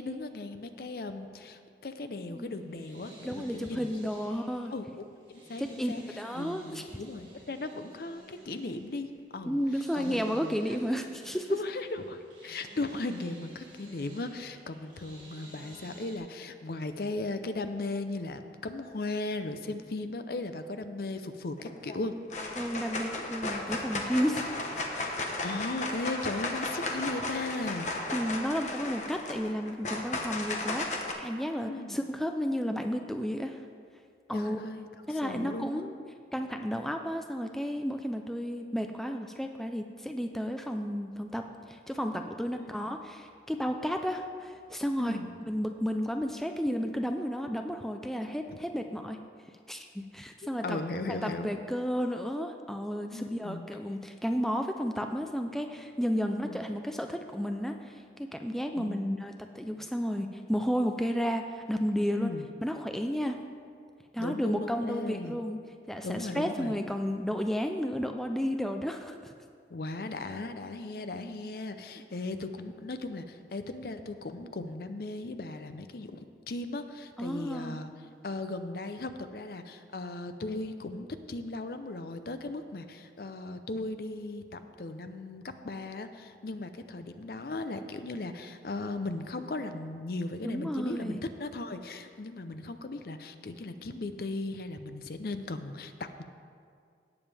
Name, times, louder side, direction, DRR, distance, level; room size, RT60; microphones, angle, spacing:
voice 1, 0.0-4.1 4.7-9.6 9.9-10.8 11.5-22.2 25.4-27.9 28.8-28.9 31.6-32.0 34.3-35.9 42.6-42.7 45.0-45.3 48.5-48.6 50.6-51.5 53.1-53.7 56.1-56.6 58.8-59.4 59.8-59.9 62.2-62.5 64.2-65.4 66.0-66.8 69.7-77.9 78.2-96.2, left 2 dB, 55° left, 9 dB, 0.6 m, -37 dB
sound 1, 2.4-16.2, right 1 dB, 25° right, 2.1 m, -53 dB
voice 2, 3.2-4.7 5.6-7.0 9.4-11.6 22.6-24.4 28.1-33.6 34.3-34.6 35.1-35.9 36.3-45.2 45.5-49.2 49.7-50.8 51.1-62.3 62.6-63.4 64.1-65.6 65.9-69.3 77.2-77.8 90.4-91.2, equal, ahead, 5 dB, 0.4 m, -32 dB
sound 2, 21.6-22.0 22.3-31.1, left 2 dB, 40° left, 0.9 m, -35 dB
17.5 x 7.2 x 3.4 m, 2.2 s
head